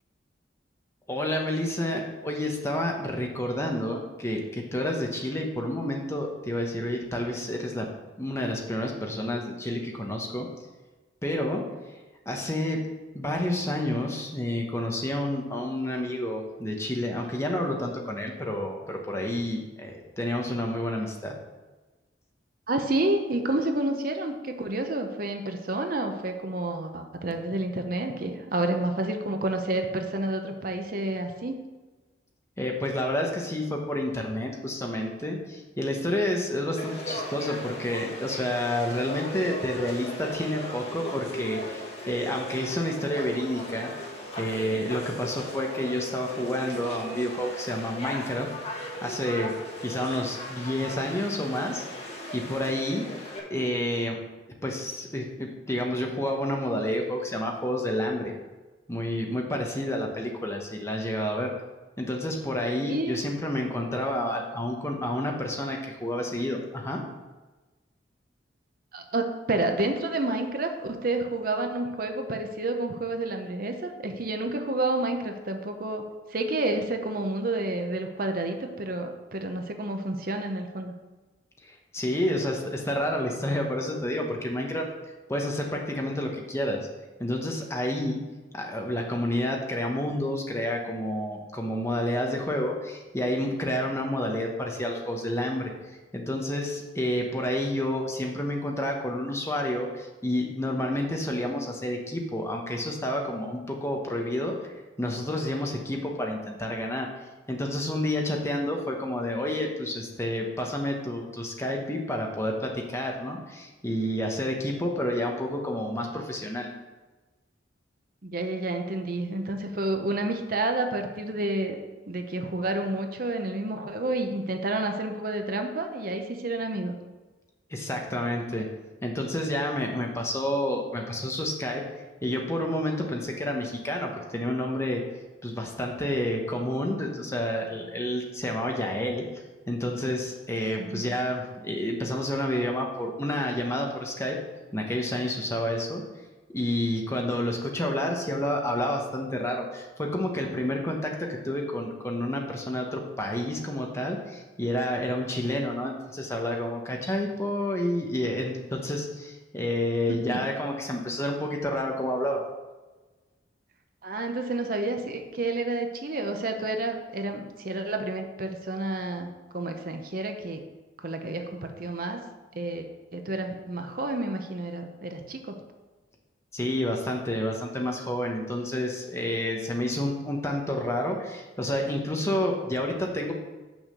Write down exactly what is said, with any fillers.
Hola Melissa, oye, estaba recordando que, que tú eras de Chile y por un momento te iba a decir, oye, tal vez eres la, una de las primeras personas de Chile que conozco, pero hace varios años eh, conocí a un, a un amigo de Chile, aunque ya no hablo tanto con él, pero, pero por ahí eh, teníamos una muy buena amistad. Ah, sí, ¿y cómo se conocieron? Qué curioso, ¿fue en persona o fue como a, a través del internet? Que ahora es más fácil como conocer personas de otros países así. Eh, pues la verdad es que sí, fue por internet justamente. Y la historia es, es bastante chistosa porque, o sea, realmente de realista tiene poco porque, eh, aunque es una historia verídica, eh, lo que pasó fue que yo estaba jugando a un videojuego que se llama Minecraft hace quizá unos diez años o más. Y por ahí, eh, pues, eh, eh, digamos, yo jugaba una modalidad de juego que se llama Juegos del Hambre, muy, muy parecida a la película, si la has llegado a ver. Entonces por ahí yo Sí, siempre me encontraba a, a un con- a una persona que jugaba seguido. Ajá. ah, espera, dentro de Minecraft ustedes jugaban un juego parecido con Juegos del Hambre. ¿Eso? Es que yo nunca he jugado Minecraft, tampoco sé que es como un mundo de, de los cuadraditos, pero, pero no sé cómo funciona en el fondo. Sí, o sea, está, está rara la historia, por eso te digo, porque en Minecraft puedes hacer prácticamente lo que quieras. Entonces ahí ah, la comunidad crea mundos, crea como, como modalidades de juego y ahí crearon una modalidad parecida a los Juegos del Hambre. Entonces, eh, por ahí yo siempre me encontraba con un usuario y normalmente solíamos hacer equipo, aunque eso estaba como un poco prohibido, nosotros hacíamos equipo para intentar ganar. Entonces un día chateando fue como de, oye, pues este, pásame tu, tu Skype para poder platicar, ¿no? Y hacer equipo, pero ya un poco como más profesional. Ya, ya, ya entendí. Entonces fue una amistad a partir de, de que jugaron mucho en el mismo juego e intentaron hacer un poco de trampa y ahí se hicieron amigos. Exactamente. Entonces ya me, me pasó, me pasó su Skype y yo por un momento pensé que era mexicano porque tenía un nombre pues bastante común, o sea, él, él se llamaba Yael. Entonces, eh, pues ya eh, empezamos a hacer una videollamada por una llamada por Skype. En aquellos años se usaba eso. Y cuando lo escucho hablar, sí hablaba, hablaba bastante raro. Fue como que el primer contacto que tuve con, con una persona de otro país como tal y era, era un chileno, ¿no? Entonces hablaba como cachaipo y, y entonces eh, ya como que se empezó a hacer un poquito raro cómo hablaba. Ah, entonces no sabías si- que él era de Chile. O sea, tú eras, era, si eras la primera persona como extranjera que, con la que habías compartido más, eh, eh, tú eras más joven, me imagino, era, eras chico. Sí, bastante, bastante más joven. Entonces eh, se me hizo un, un tanto raro. O sea, incluso ya ahorita tengo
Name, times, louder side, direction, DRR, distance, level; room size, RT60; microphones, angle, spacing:
voice 1, 1.1-7.8 8.2-10.5 11.2-11.6 12.3-12.9 13.1-21.3 32.6-43.9 44.4-48.5 48.8-49.5 49.8-51.8 52.3-53.0 53.5-54.2 54.6-58.3 58.9-61.5 62.0-67.0 81.6-84.9 85.3-86.9 87.2-88.2 88.5-95.7 96.1-107.1 107.5-116.7 127.7-128.7 129.0-131.8 132.2-135.0 135.4-144.4 144.7-146.0 146.5-162.4 176.5-183.3, left 1 dB, 15° left, 1 dB, 1.1 m, -29 dB
voice 2, 22.7-31.6 62.8-63.2 68.9-76.0 76.3-80.9 118.2-121.8 122.1-126.9 140.8-141.2 160.1-160.4 164.0-170.6 171.0-172.2 172.5-175.6, right 2 dB, 55° right, 5 dB, 0.8 m, -30 dB
Conversation / Crowd, 36.8-53.4, left 1 dB, 35° left, 1.6 m, -37 dB
6.4 x 6.3 x 6.5 m, 1.2 s
head